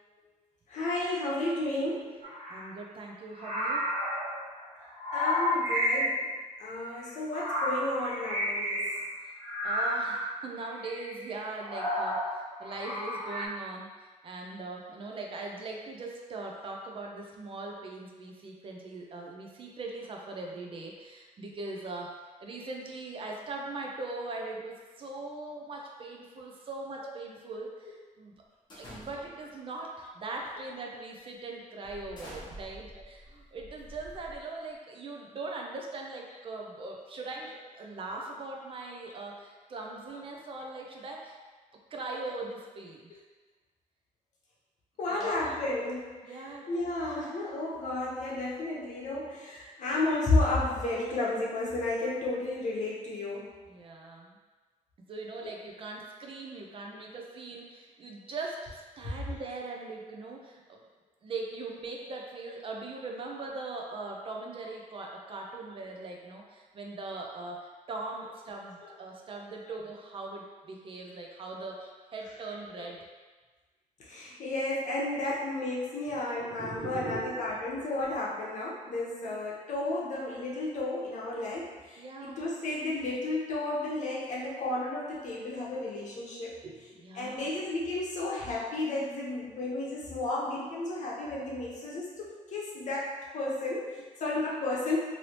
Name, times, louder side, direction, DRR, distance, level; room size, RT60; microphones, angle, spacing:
voice 1, 0.7-2.2 5.1-6.3 6.6-8.9 45.0-53.5 68.8-68.9 72.8-72.9 74.0-86.5 87.2-95.0, left 2 dB, 65° left, -5 dB, 0.8 m, -32 dB
sound 1, 2.2-2.7 3.4-6.2 7.1-9.1 9.4-10.3 10.8-13.5, equal, 65° right, 1.1 m, -31 dB
voice 2, 2.5-3.9 9.3-9.4 9.6-28.3 28.7-37.5 37.8-41.4 41.9-43.2 45.1-45.4 46.2-46.7 53.7-54.4 55.1-60.8 61.2-73.0 76.4-77.5 79.2-79.4 82.0-82.4 86.6-87.5, right 3 dB, 40° right, 0 dB, 0.4 m, -41 dB
sound 2, 28.7-29.5 30.3-30.6 31.0-31.2 31.8-34.7, equal, 35° left, 0.8 m, -48 dB
3.1 x 2.7 x 2.9 m, 1.3 s
wide cardioid pair, 180°, 13 cm